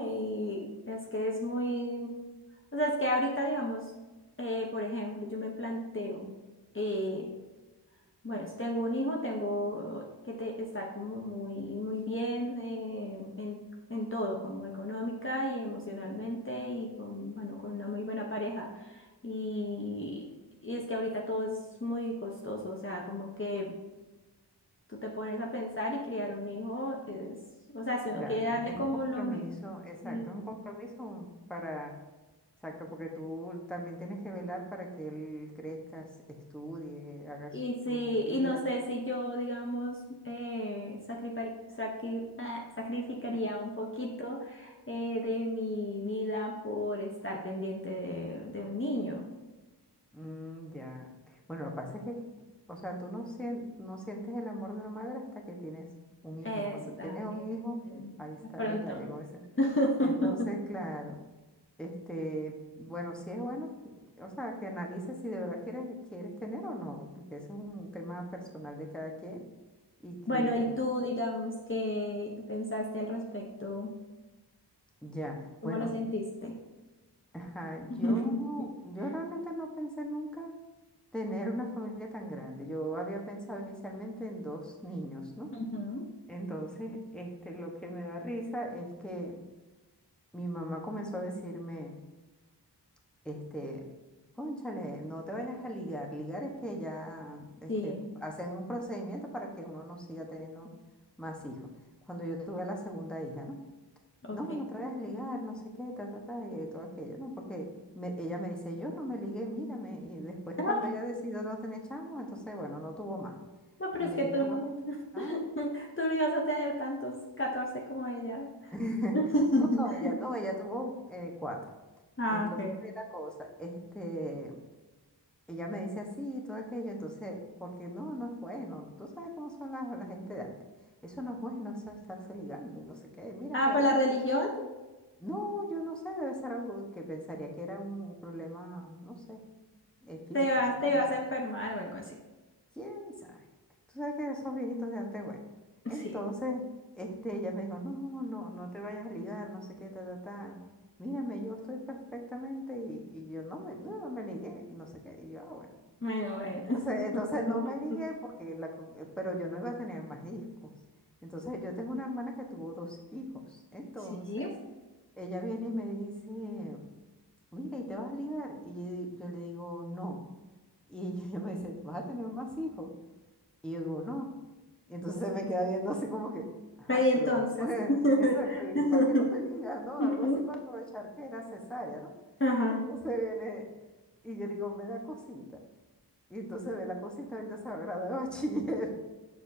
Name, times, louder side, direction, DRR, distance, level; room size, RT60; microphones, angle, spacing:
voice 1, 0.0-2.1 2.7-3.9 4.4-6.3 6.7-7.3 8.2-13.6 13.9-20.2 20.6-23.7 25.0-27.4 27.7-29.4 30.0-30.3 37.5-40.0 40.2-41.5 41.8-49.2 56.4-57.2 57.9-58.1 58.6-59.1 59.6-60.5 70.3-73.9 75.6-76.5 77.9-78.4 85.5-86.0 97.7-98.1 104.2-104.4 110.6-110.9 113.8-118.7 119.1-120.1 122.2-122.8 133.5-134.6 140.3-142.1 145.8-146.1 156.0-157.6 157.9-158.0 164.2-164.5 176.9-179.3 180.0-180.4 182.4-182.8, left 1 dB, 30° left, -1 dB, 0.9 m, -32 dB
voice 2, 28.1-28.7 29.2-31.9 32.6-37.6 37.9-38.6 50.1-52.2 52.7-55.8 56.2-57.8 58.2-59.4 60.0-61.2 61.8-69.4 70.0-70.7 75.0-76.1 77.3-80.6 81.1-85.5 86.3-89.3 90.3-91.9 93.2-93.8 94.4-100.7 101.2-101.6 102.1-103.6 104.3-107.7 107.9-113.4 114.0-114.6 115.1-115.4 118.7-119.2 119.5-121.6 122.3-124.6 125.5-130.5 131.0-134.0 135.2-139.4 140.0-140.4 140.8-141.0 142.7-143.4 143.9-145.4 145.9-146.6 146.9-150.6 151.0-155.7 156.8-160.4 161.2-164.5 165.2-166.8 167.5-170.2 170.9-172.9 173.6-174.3 174.9-176.5 176.8-177.9 178.2-182.1 182.7-183.7 184.2-185.5 186.3-188.9, equal, ahead, 1 dB, 1.2 m, -38 dB
6.8 x 6.6 x 2.7 m, 1.2 s
wide cardioid pair, 60°, 42 cm